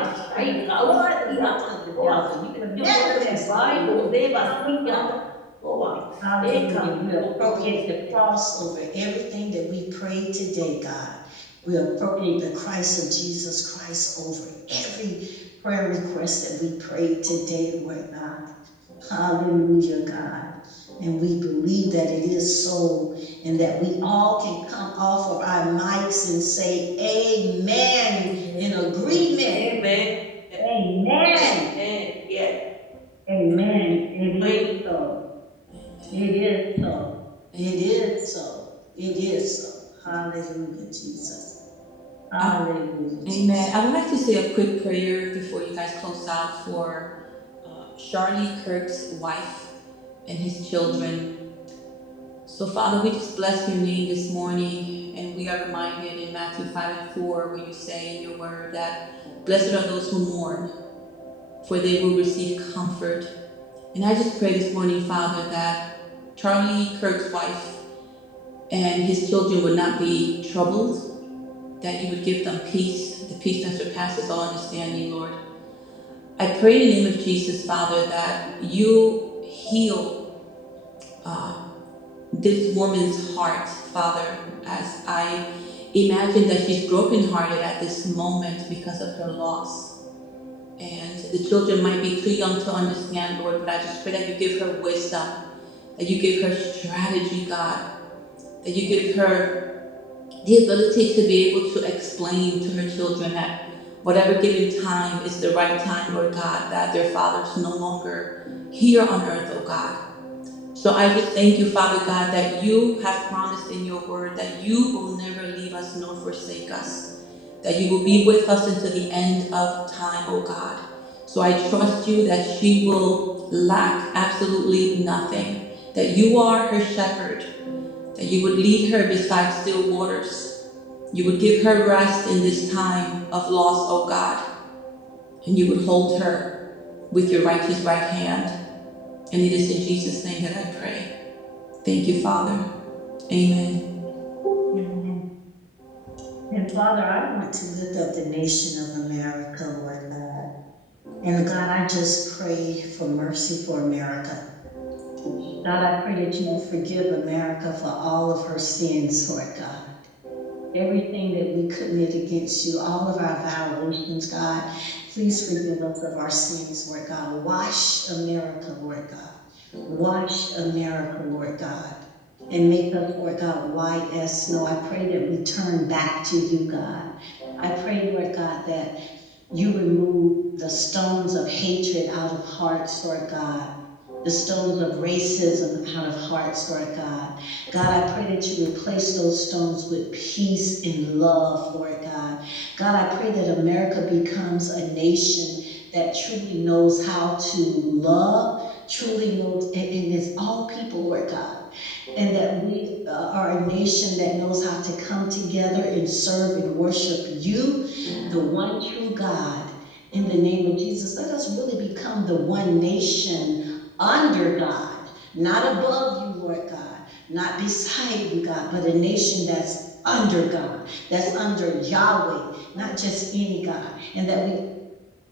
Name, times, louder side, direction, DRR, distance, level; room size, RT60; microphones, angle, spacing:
voice 1, 0.0-0.9 1.3-1.7 1.9-2.2 2.8-5.1 5.6-6.9 7.4-7.6 28.1-28.7 29.1-29.2 29.5-30.0 31.3-31.5 31.7-32.5 34.4-34.8, left 1 dB, 40° left, -6 dB, 2.3 m, -24 dB
voice 2, 0.8-5.1 6.2-18.5 19.0-29.6 30.5-31.7 33.3-35.1 36.1-37.1 37.6-38.6 38.9-39.7 40.0-41.4 42.3-43.7 144.7-145.2 146.5-150.5 151.2-154.4 155.6-159.9 160.7-171.9 172.5-179.1 179.5-183.7 184.2-219.7 220.0-224.6, equal, 70° right, -3 dB, 2.3 m, -24 dB
voice 3, 20.9-21.2 34.3-34.4 35.7-36.2 37.5-37.8 40.1-40.2 41.2-42.5 43.3-145.0 146.0-146.7 151.0-151.4 154.7-155.8 156.5-156.6 160.2-160.8 169.7-170.0 170.6-170.7 172.4-172.6 174.5-174.7 177.4-177.8 179.5-179.6 184.1-184.4 185.4-185.6 187.8-187.9 199.0-199.1 202.1-202.3 208.1-208.5 210.1-210.3 213.4-213.5 214.0-214.2 220.1-220.2 222.8-223.0, equal, ahead, -6 dB, 0.8 m, -23 dB
10.5 x 4.2 x 3.8 m, 1.1 s
head